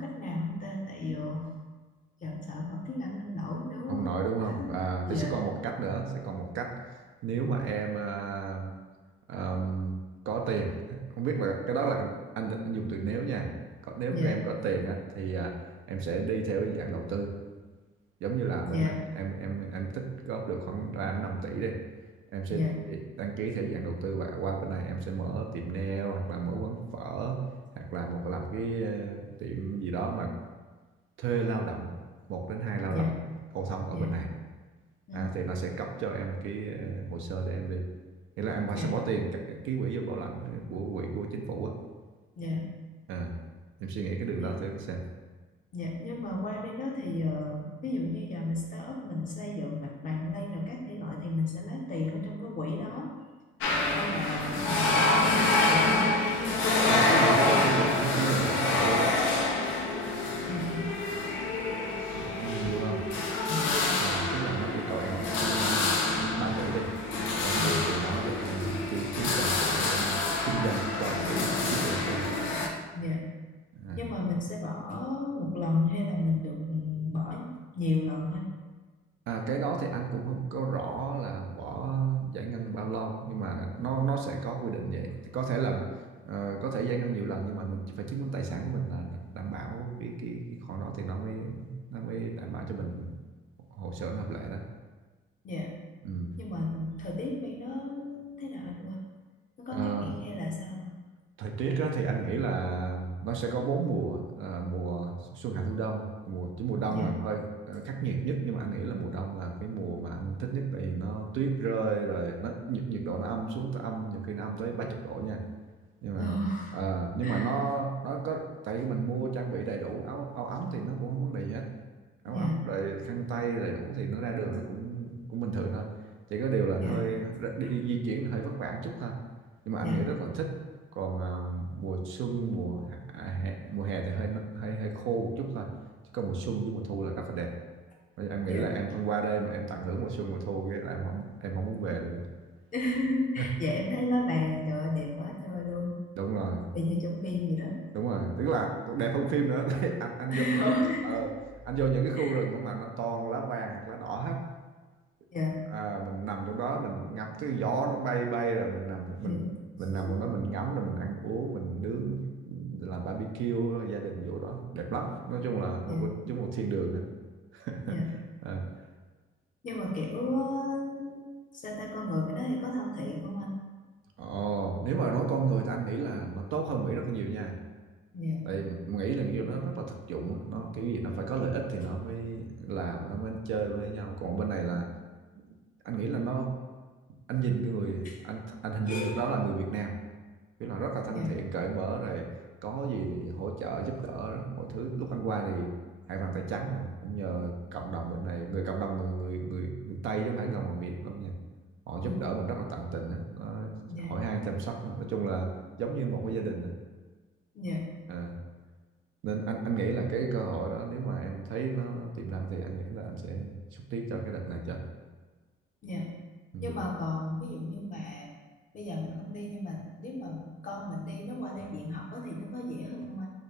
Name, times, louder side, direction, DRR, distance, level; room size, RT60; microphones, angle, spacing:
voice 1, 0.0-1.5 2.2-4.1 4.6-4.7 5.0-5.4 14.1-14.4 18.7-19.0 22.5-22.7 32.9-33.2 33.9-34.2 35.1-35.3 38.7-39.0 42.4-42.7 44.3-44.5 45.7-53.1 53.9-56.2 60.5-60.9 63.5-63.9 67.6-67.9 72.9-73.2 74.0-78.5 95.4-95.7 96.4-99.0 99.6-100.9 106.9-107.2 116.2-116.8 117.2-117.5 122.3-122.7 126.8-127.0 129.8-130.1 138.4-138.7 142.7-145.9 146.7-147.8 150.3-151.2 152.2-152.4 155.3-155.6 159.2-159.5 160.1-160.2 165.9-166.1 167.9-168.1 169.6-171.2 171.5-173.6 178.1-178.5 188.0-188.1 188.9-189.2 191.1-191.4 202.0-202.2 203.9-204.2 207.5-207.9 215.8-216.1 216.6-218.3 218.7-223.3, left 2 dB, 40° left, 0 dB, 0.8 m, -33 dB
voice 2, 3.9-6.9 7.2-8.7 9.3-10.0 10.3-13.5 13.8-15.6 15.9-17.3 18.2-21.8 22.3-27.5 27.8-30.4 31.2-32.0 32.3-33.1 33.5-34.3 35.1-37.9 38.4-41.8 43.1-43.4 43.8-45.0 56.9-59.2 62.1-63.0 64.0-66.9 67.4-72.3 73.7-74.0 79.3-85.9 86.2-93.2 93.7-94.6 96.0-96.3 99.7-100.1 101.4-115.4 116.0-116.4 116.7-121.7 122.2-125.9 126.3-129.2 129.7-130.6 130.9-135.7 136.1-137.6 138.2-142.3 143.4-143.5 146.2-146.7 147.9-150.7 151.0-151.3 151.7-154.4 155.7-159.4 159.8-167.0 167.5-168.0 168.4-168.7 174.2-177.6 178.5-184.9 185.8-186.5 187.3-190.0 190.6-192.3 192.6-195.7 196.1-201.4 201.9-206.7 208.1-208.4 209.2-214.8 216.5-216.7, right 5 dB, 80° right, 3 dB, 0.5 m, -32 dB
Metal Workshop Sounds, 53.6-72.7, left 2 dB, 80° left, 0.6 m, -27 dB
4.7 x 2.3 x 3.2 m, 1.3 s
cardioid pair, 90°, 20 cm